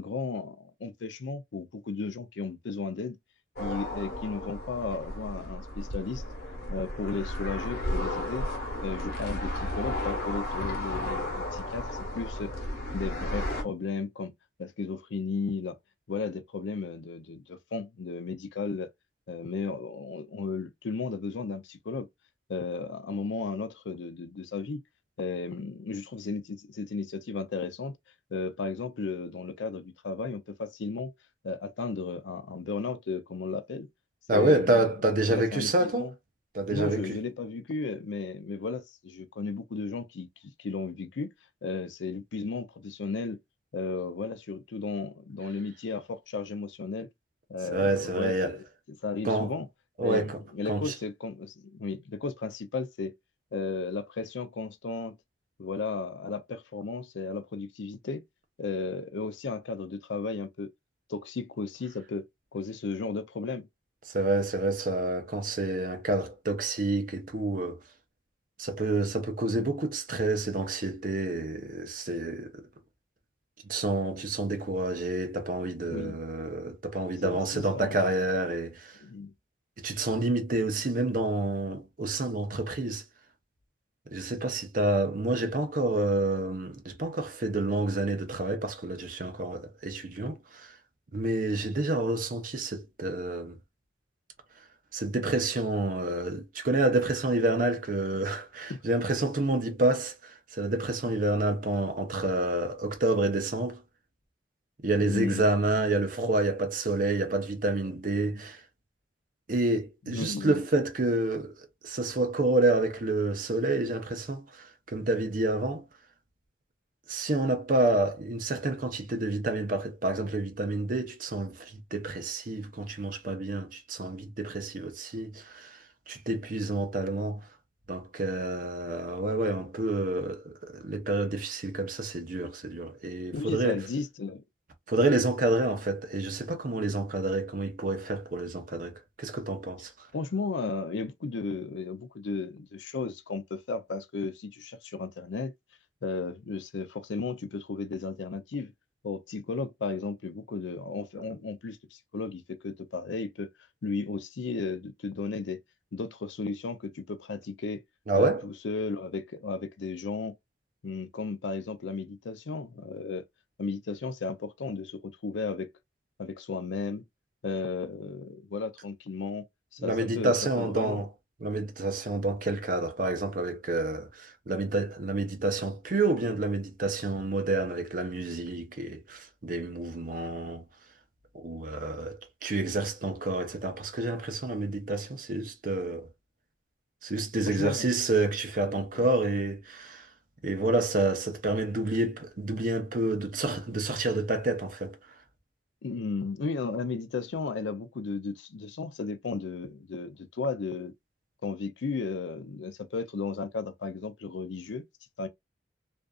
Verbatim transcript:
Grand empêchement pour beaucoup de gens qui ont besoin d'aide et, et qui ne vont pas voir un spécialiste euh, pour les soulager, pour les aider. Euh, je parle de psychologues, parce que les, les- les psychiatres, c'est plus euh, des vrais problèmes comme la schizophrénie, la- voilà, des problèmes de, de, de fond, de médical. Euh, mais on- on- tout le monde a besoin d'un psychologue euh, à un moment ou à un autre de, de, de sa vie. Euh, je trouve cette, ini- cette initiative intéressante. Euh, par exemple, euh, dans le cadre du travail, on peut facilement euh, atteindre un, un burn-out, euh, comme on l'appelle. Ah C'est, ouais, t'as, euh, t'as déjà voilà, c'est vécu un ça, toi? épuisement. T'as déjà Non, je ne l'ai vécu? pas vécu, euh, mais, mais voilà, c- je connais beaucoup de gens qui, qui, qui l'ont vécu. Euh, c'est l'épuisement professionnel, euh, voilà, surtout dans, dans les métiers à forte charge émotionnelle. C'est vrai, Euh, c'est voilà, vrai. y a- c'est, c'est- ça arrive Quand, souvent. ouais, Et, quand, et la quand cause, tu- c'est, com- oui, la cause principale, c'est euh, la pression constante, voilà, à la performance et à la productivité. Euh, et aussi un cadre de travail un peu toxique aussi, ça peut causer ce genre de problème. c'est vrai, c'est vrai, ça, quand c'est un cadre toxique et tout, euh, ça peut, ça peut causer beaucoup de stress et d'anxiété. et C'est, tu te sens, tu te sens découragé, t'as pas envie Oui, de, t'as pas envie c'est d'avancer aussi dans ta ça. carrière et, et tu te sens limité aussi, même dans, au sein de l'entreprise. Je sais pas si t'as, moi j'ai pas encore, euh, j'ai pas encore fait de longues années de travail parce que là je suis encore étudiant, mais j'ai déjà ressenti cette, euh, cette dépression. Euh, tu connais la dépression hivernale que j'ai l'impression que tout le monde y passe. C'est la dépression hivernale pen- entre euh, octobre et décembre. Il y a les Hmm. examens, il y a le froid, il n'y a pas de soleil, il n'y a pas de vitamine D. Et juste le Oui, fait que ça soit corollaire avec le soleil, j'ai l'impression, comme tu avais dit avant, si on n'a pas une certaine quantité de vitamines, par, par exemple le vitamine D, tu te sens vite dépressive. Quand tu manges pas bien, tu te sens vite dépressive aussi. Tu t'épuises mentalement. Donc, euh, ouais, ouais, on peut. Euh, les périodes difficiles comme ça, c'est dur, c'est dur. Et il oui, ça faudrait, existe. faudrait les encadrer, en fait. Et je sais pas comment les encadrer, comment ils pourraient faire pour les encadrer. Qu'est-ce que tu en penses? Franchement, euh, il y a beaucoup de, il y a beaucoup de, de choses qu'on peut faire parce que si tu cherches sur Internet, euh, c'est forcément, tu peux trouver des alternatives aux psychologues, par exemple. Il y a beaucoup de, en, fait- en- en plus, le psychologue, il fait que te parler, il peut lui aussi euh, de- te donner des, d'autres solutions que tu peux pratiquer Ah euh, ouais? tout seul avec, avec des gens, hum, comme par exemple la méditation. Euh, la méditation, c'est important de se retrouver avec, avec soi-même euh, voilà, tranquillement. Ça, La ça peut, ça peut méditation vraiment. dans, la méditation dans quel cadre? Par exemple, avec euh, la, médita- la méditation pure ou bien de la méditation moderne avec de la musique et des mouvements où euh, tu exerces ton corps, et cetera. Parce que j'ai l'impression que la méditation, c'est juste, euh, c'est juste des Franchement, exercices euh, que tu fais à ton corps et, et voilà, ça, ça te permet d'oublier, d'oublier un peu, de, te sor- de sortir de ta tête en fait. mm, oui, alors, la méditation, elle a beaucoup de, de, de sens. Ça dépend de, de, de toi, de ton vécu. Euh, ça peut être dans un cadre, par exemple, religieux. Si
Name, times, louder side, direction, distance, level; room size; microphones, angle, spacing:
voice 1, 0.0-3.2 3.6-6.2 6.7-8.5 8.8-12.5 12.9-14.3 14.6-15.8 16.1-18.9 19.3-22.1 22.5-24.8 25.2-27.9 28.3-31.1 31.4-33.9 34.3-34.8 35.2-36.1 36.7-40.3 40.6-41.3 41.6-43.4 43.7-47.1 47.5-48.5 49.0-49.7 50.0-53.1 53.5-55.2 55.6-58.2 58.6-60.7 61.1-62.3 62.5-63.7 75.9-76.2 77.2-78.1 79.0-79.3 98.7-98.8 105.0-105.4 110.1-110.6 133.3-134.4 140.1-145.5 146.0-148.7 149.0-153.5 153.8-155.6 155.9-157.8 158.1-160.3 160.8-163.2 163.6-165.7 166.2-167.0 167.4-169.4 169.7-171.1 187.5-187.9 188.8-189.1 195.8-200.9 201.4-204.8 205.2-205.3, left 4 dB, 90° left, 0.5 m, -34 dB
sound 1, 3.6-13.6, left 1 dB, 55° left, 1.0 m, -33 dB
voice 2, 34.3-36.1 36.5-37.2 47.7-48.6 49.2-49.5 50.0-50.4 50.7-50.9 64.1-67.8 68.6-72.6 73.7-79.0 79.8-83.0 84.1-90.7 91.1-93.6 94.9-103.8 104.8-108.6 109.5-111.5 111.8-115.8 117.1-125.8 126.1-127.4 127.9-133.8 134.9-139.9 158.1-158.4 169.8-171.1 171.4-180.6 181.3-186.1 187.0-190.1 190.4-195.0, right 2 dB, 50° right, 0.6 m, -28 dB
2.5 x 2.4 x 2.2 m
head